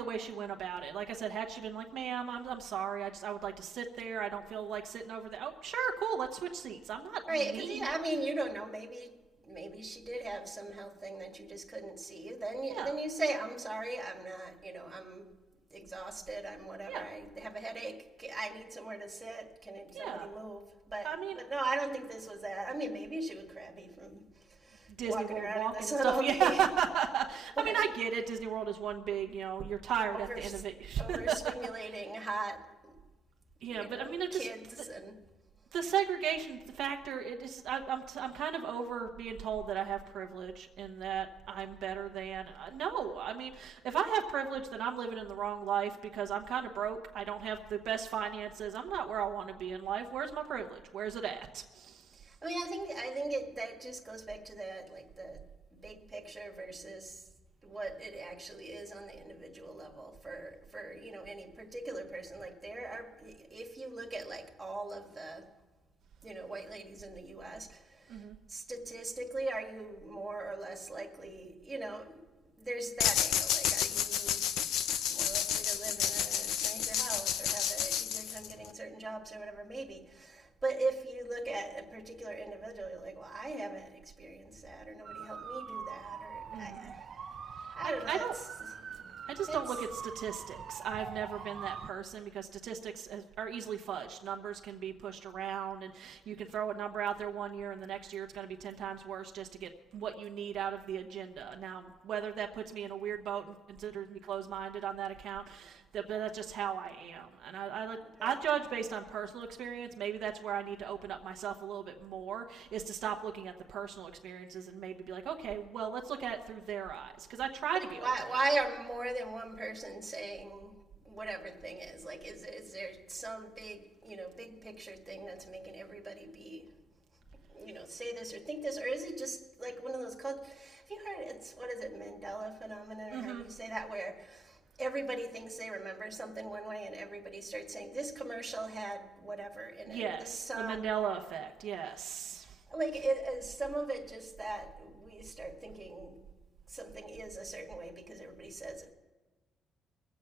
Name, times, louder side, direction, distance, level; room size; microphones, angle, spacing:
voice 1, 0.0-7.9 12.7-12.9 16.9-17.1 19.9-20.3 21.0-21.4 25.0-31.4 33.6-34.5 35.7-52.2 68.1-68.4 86.5-86.9 87.6-88.3 89.3-118.4 133.1-133.4 139.9-142.6, right 8 dB, 75° right, 1.0 m, -36 dB
voice 2, 7.3-9.1 9.4-15.3 15.7-21.1 21.4-26.6 27.6-27.8 30.1-30.5 31.0-33.0 33.7-35.2 52.2-55.4 55.7-57.2 57.6-65.5 66.2-68.2 68.5-72.2 72.6-74.4 75.1-87.1 87.8-88.3 89.5-89.6 108.2-108.3 117.9-120.8 121.1-126.7 127.5-140.9 142.7-146.2 146.7-148.9, right 2 dB, 20° right, 1.6 m, -39 dB
sound 1, 73.0-78.7, left 9 dB, 85° left, 0.6 m, -31 dB
sound 2, 85.0-91.9, right 7 dB, 50° right, 0.7 m, -44 dB
20.5 x 8.0 x 5.8 m
cardioid pair, 105°, 0 cm